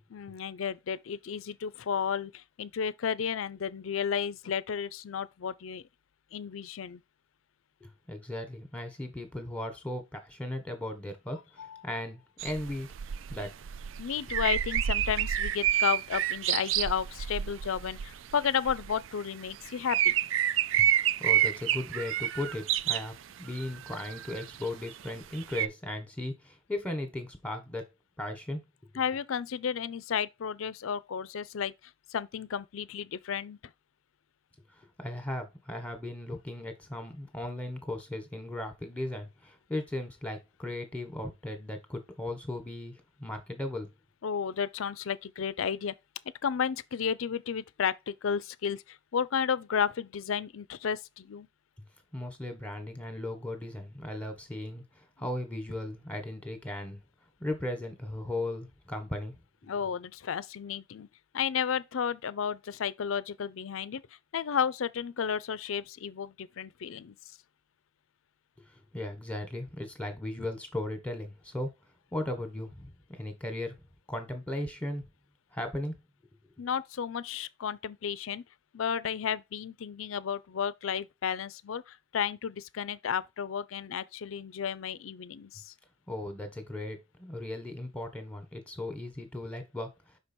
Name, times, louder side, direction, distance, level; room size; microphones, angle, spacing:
voice 1, 0.1-5.8 6.3-7.0 11.6-11.8 14.0-20.1 28.9-31.7 32.1-33.6 44.2-45.9 46.4-51.5 59.7-61.1 61.3-64.0 64.3-67.2 76.6-78.4 78.7-85.7, left 7 dB, 80° left, 0.5 m, -32 dB
voice 2, 7.8-12.9 13.3-13.5 20.7-27.9 28.2-28.6 34.8-43.9 52.1-57.0 57.4-59.3 68.6-71.7 72.1-73.8 74.1-75.0 75.5-75.9 86.1-89.9, left 1 dB, 5° left, 1.2 m, -37 dB
sound 1, 12.4-19.2 19.7-23.1 23.6-25.7, right 11 dB, 70° right, 0.3 m, -29 dB
5.7 x 4.5 x 4.3 m
head